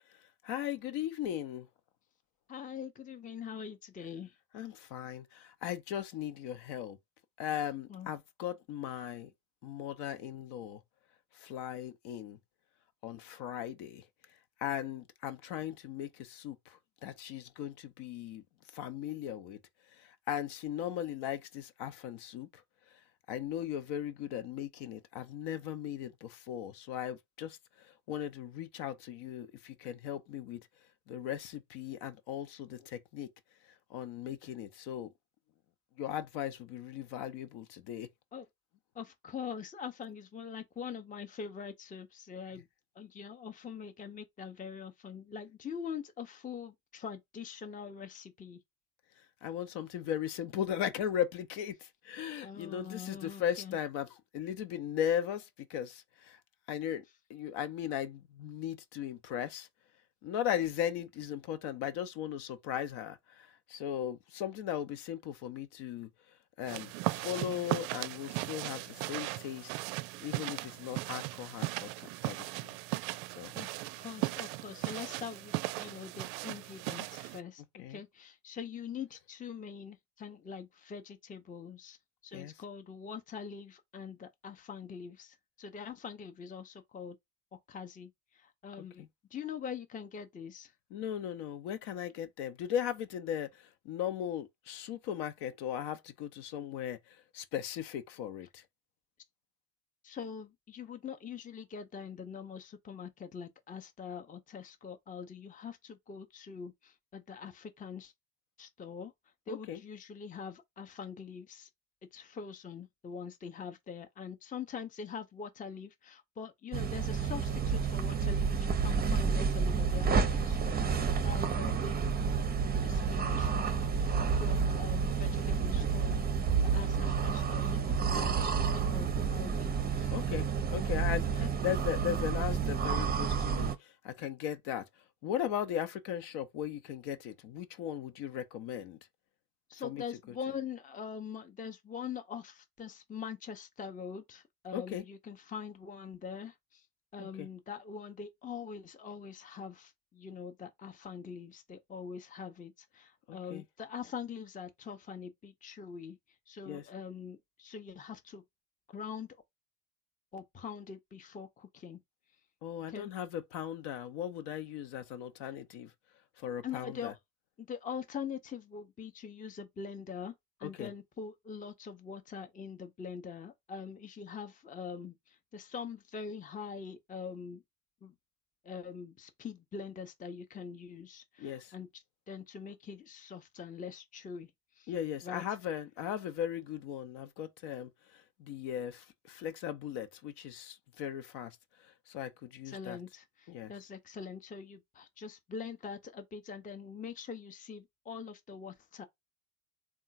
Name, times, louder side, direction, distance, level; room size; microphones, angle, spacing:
voice 1, 0.4-1.7 4.5-7.0 7.4-9.3 9.6-10.8 11.4-12.4 13.0-14.0 14.6-18.4 18.7-19.6 20.0-22.6 23.3-27.6 28.1-30.6 31.1-33.3 33.9-35.1 36.0-38.1 49.4-54.1 54.3-56.4 56.7-57.0 57.3-59.7 60.2-66.1 66.6-69.7 70.2-71.9 72.2-72.8 73.4-73.5 77.8-78.0 82.3-82.5 89.0-89.1 90.9-97.0 97.3-98.6 109.5-109.8 130.1-134.8 135.2-139.0 139.8-140.0 144.7-145.0 147.2-147.5 153.3-153.6 156.7-156.8 162.6-165.9 166.4-167.1 170.6-170.9 181.4-181.7 184.9-191.6 192.1-193.0 193.5-193.7, left 10 dB, 55° left, 0.8 m, -37 dB
voice 2, 2.5-4.3 7.9-8.1 38.3-38.5 38.9-42.7 43.0-48.6 52.4-53.8 73.5-77.6 77.9-82.0 82.2-87.2 87.7-89.0 89.3-90.7 100.0-108.1 108.6-109.1 109.5-111.7 112.1-122.0 122.8-126.3 126.6-130.1 131.4-131.5 139.7-146.8 147.1-156.2 156.5-158.4 158.9-159.3 160.3-162.0 162.9-163.1 166.6-167.2 167.6-170.3 170.6-177.6 178.0-178.1 178.6-184.5 184.8-184.9 185.2-185.4 192.6-199.0, left 6 dB, 15° left, 0.6 m, -44 dB
sound 1, 66.7-77.4, right 19 dB, 60° right, 0.5 m, -37 dB
sound 2, 116.7-133.7, right 6 dB, 20° right, 0.6 m, -30 dB
3.6 x 2.4 x 4.0 m
hypercardioid pair, 75°, 50 cm